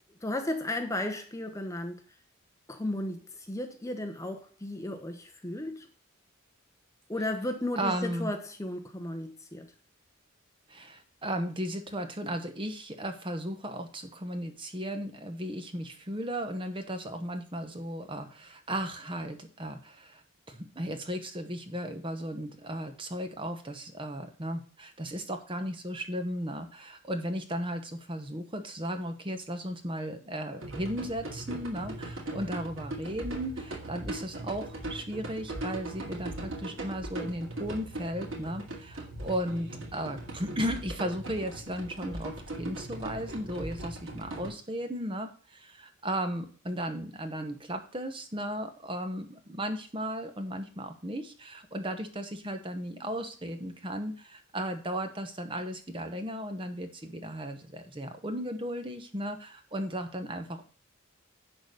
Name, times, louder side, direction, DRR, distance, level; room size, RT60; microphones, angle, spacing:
voice 1, 0.2-2.0 2.7-5.9 7.1-9.7, left 1 dB, 15° left, 4 dB, 0.9 m, -34 dB
voice 2, 7.8-8.3 10.7-20.2 20.5-60.6, equal, 25° right, 7 dB, 1.0 m, -35 dB
sound 1, 30.6-44.5, right 1 dB, 70° right, 2.5 m, -39 dB
10.5 x 4.0 x 6.7 m, 0.40 s
head